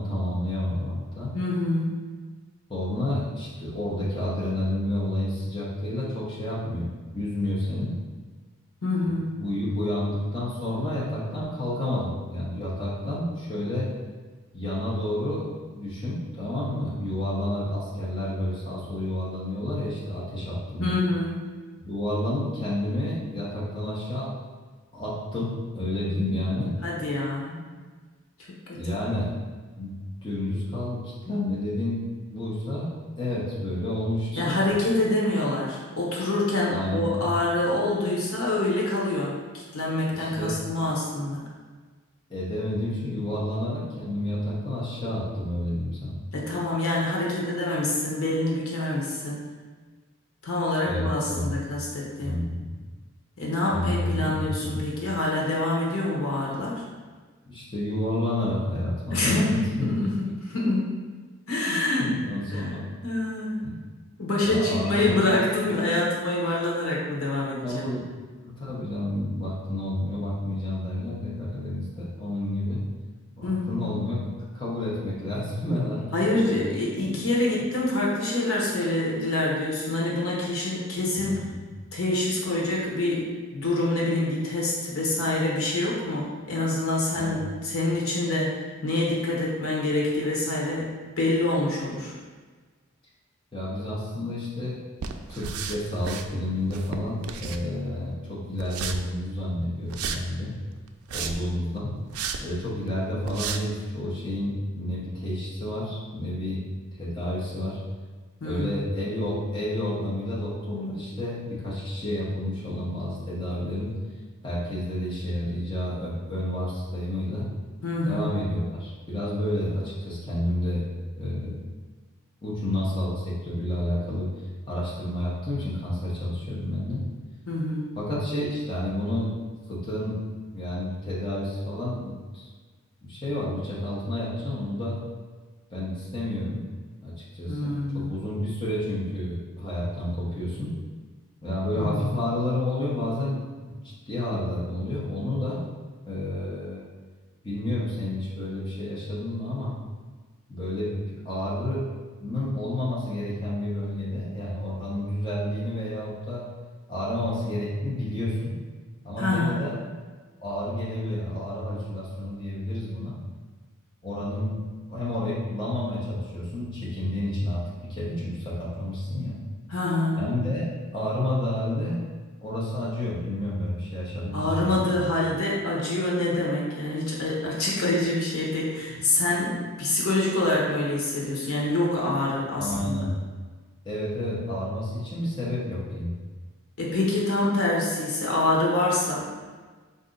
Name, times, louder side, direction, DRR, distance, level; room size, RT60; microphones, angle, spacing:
voice 1, 0.0-1.3 2.7-8.0 9.4-13.9 14.5-15.5 15.7-20.9 21.8-24.3 24.9-26.7 28.7-29.3 29.8-32.9 33.2-34.6 36.7-37.2 40.1-40.6 42.3-46.2 50.9-51.6 52.2-52.7 53.7-54.8 57.5-60.3 61.7-62.8 63.6-63.7 64.4-65.2 67.6-68.1 68.4-72.8 73.4-74.2 74.5-77.2 81.1-81.6 87.1-87.4 93.5-94.8 95.3-100.5 101.1-102.0 102.4-106.6 107.0-107.8 108.4-114.0 114.4-117.5 118.0-120.8 121.2-121.6 122.4-124.3 124.7-127.0 128.0-129.3 129.7-130.2 130.5-132.5 133.0-135.0 135.7-136.6 137.0-140.7 141.4-143.7 144.1-145.6 146.0-146.8 147.4-149.8 150.5-151.9 152.2-156.5 156.9-158.6 159.0-159.7 160.4-163.2 164.0-164.6 164.9-169.4 170.2-170.7 170.9-172.0 172.4-175.0 178.8-178.9 182.6-183.1 183.8-186.1, left 1 dB, 20° left, -8 dB, 0.9 m, -30 dB
voice 2, 1.3-2.0 8.8-9.3 20.8-21.4 26.8-27.7 28.7-28.8 34.3-41.4 46.3-49.4 50.4-52.4 53.4-56.8 59.1-60.1 60.4-60.9 61.5-62.1 62.5-62.6 63.0-63.6 64.2-67.9 73.4-73.9 76.1-81.4 81.9-83.2 83.5-90.9 91.2-92.1 108.4-108.8 117.8-118.3 127.5-127.9 137.5-138.2 141.7-142.1 159.2-159.6 169.7-170.2 174.3-183.1 186.8-189.3, left 2 dB, 80° left, -4 dB, 1.0 m, -26 dB
sound 1, 95.0-96.3 96.6-97.9 98.6-99.0 99.9-100.2 100.9-101.5 102.1-102.4 102.9-103.0 103.3-103.6, right 6 dB, 90° right, 0.3 m, -33 dB
4.1 x 2.7 x 3.8 m, 1.4 s
head